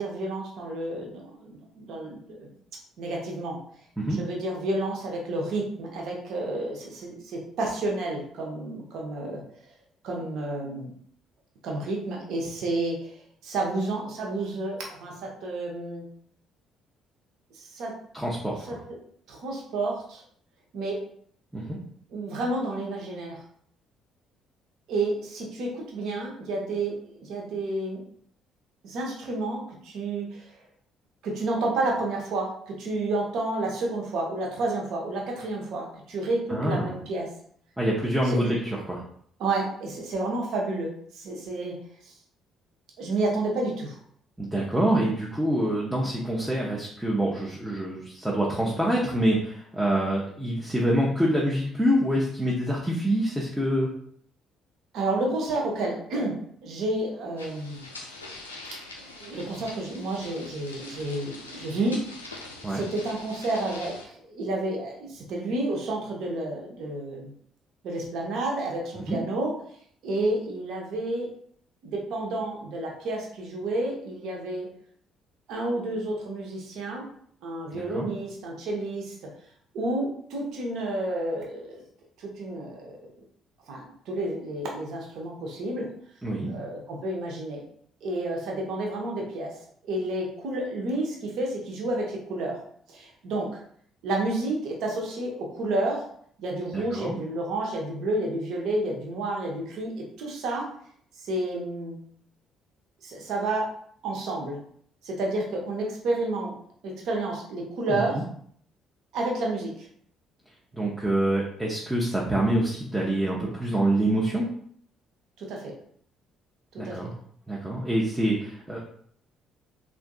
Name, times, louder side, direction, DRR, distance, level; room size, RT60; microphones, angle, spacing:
voice 1, 0.0-2.5 3.0-3.6 4.2-9.4 10.0-10.9 11.6-13.1 13.4-16.0 17.5-17.9 18.7-18.8 19.3-20.2 20.7-21.0 22.1-23.4 24.9-28.0 28.8-30.5 31.2-37.3 38.2-38.5 39.4-41.7 43.0-44.0 54.9-57.9 59.0-62.3 62.7-64.0 64.3-67.3 67.8-69.5 70.0-71.3 71.8-74.7 75.5-77.1 77.4-79.3 79.7-81.7 82.2-83.0 83.7-85.9 86.5-87.6 88.0-89.5 89.9-92.6 92.9-93.6 94.0-96.0 96.4-100.7 101.3-102.0 103.0-103.7 104.0-104.6 105.0-106.5 106.8-108.2 109.1-109.9 115.4-115.7 116.8-117.0, right 2 dB, 60° right, -1 dB, 0.7 m, -30 dB
voice 2, 18.1-18.8 21.5-21.8 36.5-36.9 37.8-39.0 44.4-53.9 62.6-62.9 69.1-69.2 77.7-78.1 86.2-86.5 96.7-97.2 107.9-108.2 110.7-114.5 116.8-117.1 117.5-118.8, right 1 dB, 5° right, -5 dB, 0.7 m, -26 dB
sound 1, 57.4-64.0, left 2 dB, 85° left, 0.3 m, -43 dB
3.4 x 2.5 x 2.3 m, 0.62 s
figure-of-eight pair, 45°, 0 cm